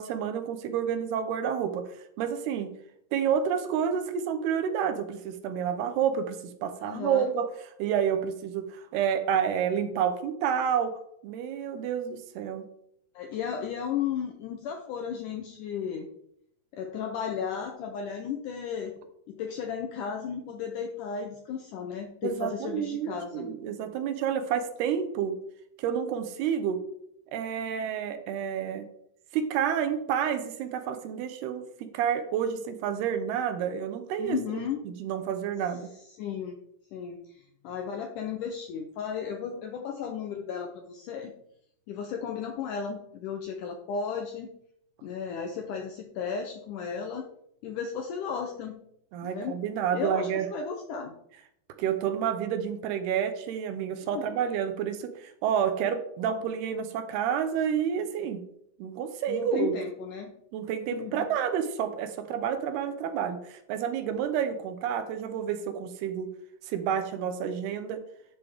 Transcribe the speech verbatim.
semana eu consigo organizar o guarda-roupa. Mas assim, tem outras coisas que são prioridades. Eu preciso também lavar roupa, eu preciso passar roupa, uhum. e aí eu preciso é, é, limpar o quintal. Meu Deus do céu. E é, e é um, um desaforo a gente é, trabalhar, trabalhar e não ter, e ter que chegar em casa e não poder deitar e descansar, né? Ter que fazer serviço de casa. Exatamente. Olha, faz tempo que eu não consigo é, é, ficar em paz e sentar e falar assim, deixa eu ficar hoje sem fazer nada. Eu não tenho esse uhum. de não fazer nada. Sim, sim. Ai, vale a pena investir. Eu vou, eu vou passar o número dela para você e você combina com ela, vê o dia que ela pode, né? Aí você faz esse teste com ela e vê se você gosta. Ai, né? Combinado. Eu acho que você vai gostar. Porque eu tô numa vida de empreguete, amiga, só trabalhando. Por isso, ó, eu quero dar um pulinho aí na sua casa e, assim, não consigo. Não tem tempo, né? Não tem tempo pra nada, é só, é só trabalho, trabalho, trabalho. Mas, amiga, manda aí o contato, eu já vou ver se eu consigo, se bate a nossa agenda.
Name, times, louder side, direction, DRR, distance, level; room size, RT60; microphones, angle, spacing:
voice 1, 0.0-1.8 2.2-2.7 3.1-7.5 7.8-12.6 22.2-25.4 25.8-26.8 27.3-28.9 29.3-34.4 34.9-35.9 49.1-50.5 51.8-58.4 58.8-59.8 60.5-66.3 66.7-68.0, right 8 dB, 80° right, 8 dB, 2.9 m, -29 dB
voice 2, 6.8-7.3 13.2-16.1 16.7-19.0 19.3-23.5 34.2-34.8 36.2-36.6 36.9-41.3 41.9-44.5 45.0-47.3 47.6-48.8 49.2-49.6 49.9-51.1 54.0-54.4 59.3-60.3 60.9-61.3, left 6 dB, 80° left, 4 dB, 1.9 m, -34 dB
12.0 x 6.7 x 3.5 m, 0.72 s
omnidirectional pair, 4.6 m